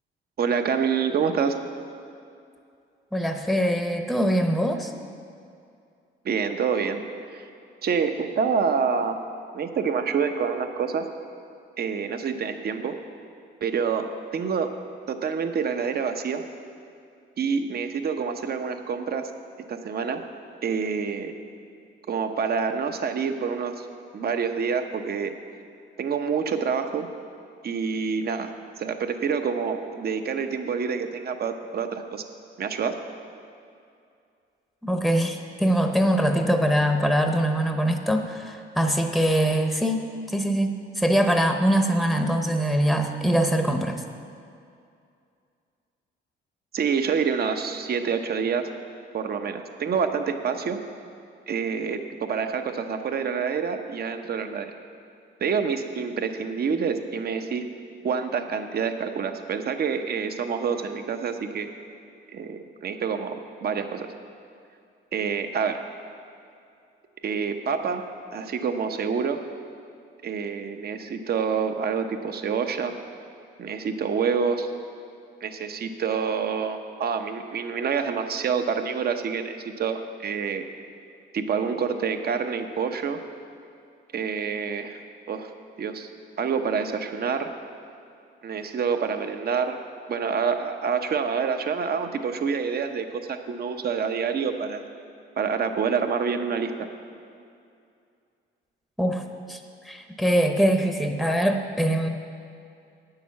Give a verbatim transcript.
Hola Cami, ¿cómo estás? Hola Fede, ¿todo bien vos? Bien, todo bien. Che, estaba... Necesito que me ayudes con unas cosas. Eh, no sé si tenés tiempo, pero tengo totalmente la heladera vacía y necesito como hacer algunas compras esta semana, eh, como para no salir por unos varios días porque tengo mucho trabajo y nada, o sea, prefiero como dedicar el tiempo libre que tenga para, para otras cosas. ¿Me ayudas? Ok, tengo, tengo un ratito para, para darte una mano con esto, así que sí, sí, sí, sí. Sería para una semana, entonces deberías ir a hacer compras. Sí, yo diría unos siete ocho días por lo menos. Tengo bastante espacio, eh, tipo para dejar cosas afuera de la heladera y adentro de la heladera. Te digo mis imprescindibles y me decís cuántas cantidades calculas. Pensá que eh, somos dos en mi casa, así que eh, necesito como varias cosas. Eh, a ver, eh, papa, así como seguro. Eh, necesito algo tipo cebolla. Necesito huevos. Necesito... Ah, mi, mi, mi novia es demasiado carnívora, así que necesito eh, tipo algún corte de carne y pollo. Eh, oh, Dios, algo para desayunar. Necesito algo para merendar. Bueno, a- a- ayúdame, a ver, ayúdame. Hagamos tipo lluvia de ideas de cosas que uno usa a diario para, para, para poder armar bien una lista. Uf, qué, qué difícil. A ver, em,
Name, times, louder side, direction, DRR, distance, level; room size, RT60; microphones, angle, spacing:
voice 1, 0.4-1.6 6.2-7.0 7.3-7.5 7.8-9.2 9.5-11.1 11.8-13.0 13.6-14.7 15.1-16.4 17.4-19.3 19.7-20.2 20.6-21.3 22.1-23.9 24.1-25.3 26.0-27.1 27.6-32.2 32.6-32.9 46.7-48.7 49.1-50.8 51.5-54.7 55.4-57.7 58.0-61.7 62.3-64.1 65.1-65.8 67.2-68.0 68.3-69.4 70.2-72.9 73.6-74.7 75.4-80.7 81.3-83.2 84.1-85.0 85.3-85.5 85.8-86.1 86.4-87.5 88.4-89.8 90.1-94.8 95.4-96.7, right 6 dB, 50° right, 7 dB, 0.8 m, -27 dB
voice 2, 3.1-4.9 34.8-44.0 99.0-99.2 99.5-102.1, equal, ahead, 5 dB, 0.8 m, -23 dB
9.2 x 6.8 x 7.2 m, 2.5 s
cardioid pair, 90°, 20 cm